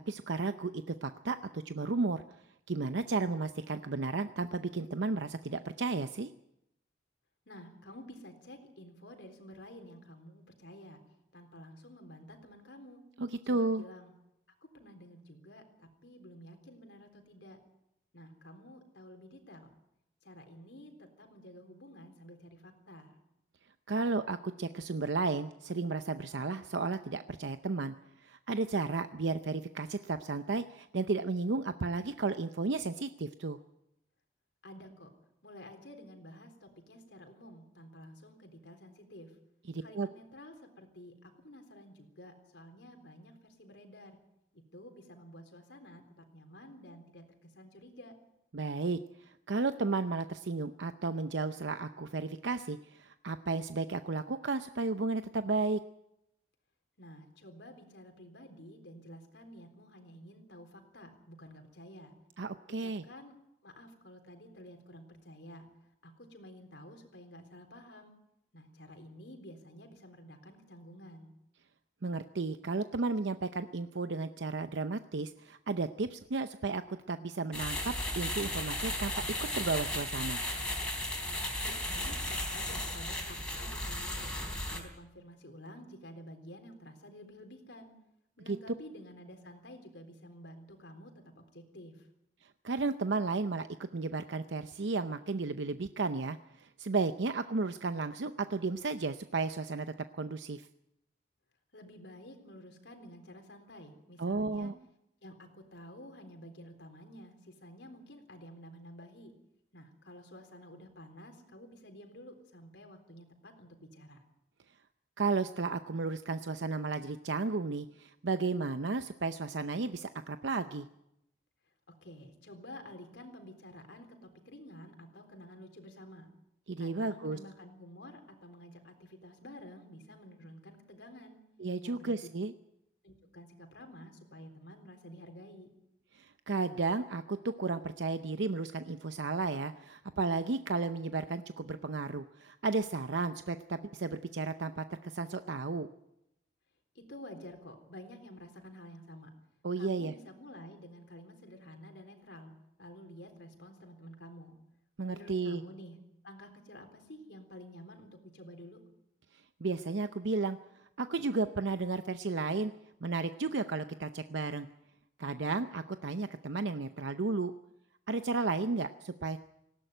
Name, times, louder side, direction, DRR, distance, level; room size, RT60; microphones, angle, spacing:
voice 1, 0.1-2.2 2.7-6.3 13.2-13.8 23.9-27.9 28.2-33.6 39.7-40.1 48.5-49.0 49.5-55.8 62.4-63.0 72.0-79.1 79.4-80.4 88.5-88.6 92.6-100.7 104.2-104.7 115.2-120.9 126.7-127.4 131.6-132.5 136.1-145.9 149.6-150.1 155.0-155.6 159.6-160.6 161.0-162.7 163.0-164.7 165.2-167.5 168.1-169.4, right 3 dB, 85° right, 10 dB, 0.7 m, -33 dB
voice 2, 7.5-11.0 11.3-13.0 13.5-14.1 14.7-17.6 18.1-19.7 20.2-23.1 34.6-35.1 35.4-39.3 39.8-44.2 44.5-48.1 57.0-62.1 62.8-63.3 63.6-65.7 66.0-68.1 68.5-71.3 81.6-84.3 84.7-87.9 88.4-92.1 101.7-104.7 105.2-109.3 109.7-114.2 121.9-126.3 126.8-131.4 131.8-132.1 133.0-135.7 146.9-149.3 149.8-152.5 152.8-154.5 155.1-156.0 156.2-158.8, equal, 80° left, 5 dB, 3.8 m, -51 dB
sound 1, 77.5-84.8, left 1 dB, 5° left, 3.9 m, -35 dB
19.0 x 16.5 x 9.1 m, 0.81 s
head